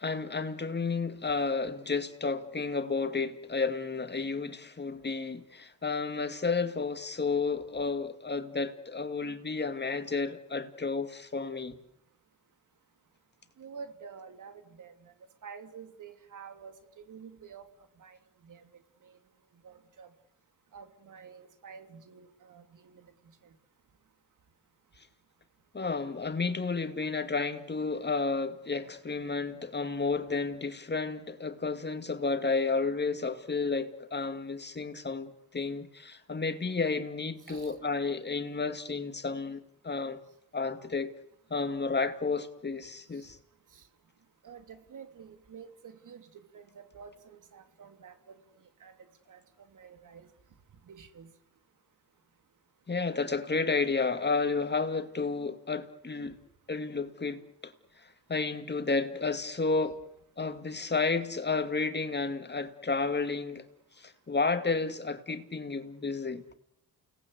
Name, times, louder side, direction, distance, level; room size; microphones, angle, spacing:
voice 1, 0.0-11.8 25.7-40.2 40.5-41.1 41.5-43.4 52.9-56.4 56.7-57.7 58.0-60.0 60.4-63.7 64.0-66.4, left 4 dB, 30° left, 2.3 m, -31 dB
voice 2, 13.6-15.1 15.4-17.6 18.0-18.2 18.4-18.7 19.0-19.1 19.6-20.1 20.7-23.3 37.4-37.8 43.2-43.3 43.7-43.8 44.4-48.3 48.8-49.4 49.7-50.3 50.8-51.3, right 6 dB, 60° right, 3.1 m, -49 dB
29.5 x 19.0 x 8.3 m
supercardioid pair, 65°, 35 cm